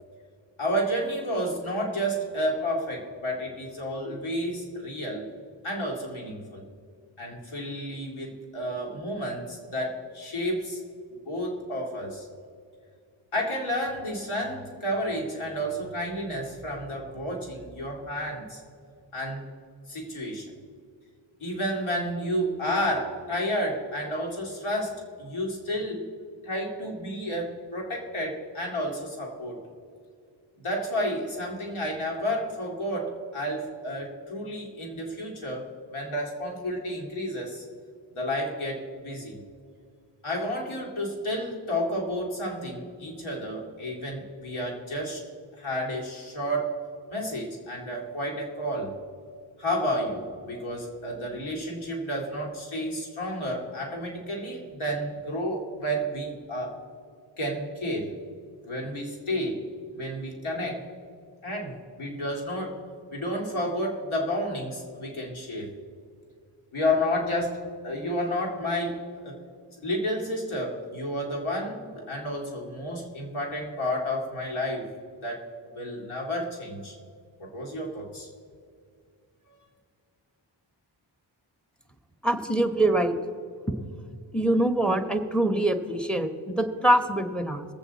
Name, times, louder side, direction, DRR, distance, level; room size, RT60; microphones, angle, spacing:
voice 1, 0.6-5.3 5.6-6.6 7.2-10.8 11.1-12.3 13.3-18.6 19.1-19.5 19.9-20.5 21.4-26.1 26.4-29.6 30.6-37.6 38.1-39.4 40.2-45.2 45.6-46.8 47.1-48.9 49.6-56.7 57.4-58.1 58.7-59.6 59.9-60.8 61.4-62.8 63.1-65.8 66.7-69.4 69.8-74.9 75.2-75.5 75.7-77.0 77.4-78.3 79.5-79.6, equal, 85° left, -1 dB, 2.4 m, -31 dB
voice 2, 82.2-83.2 84.3-87.6, right 1 dB, ahead, 7 dB, 1.1 m, -24 dB
20.5 x 8.0 x 4.1 m, 2.3 s
cardioid pair, 55°, 48 cm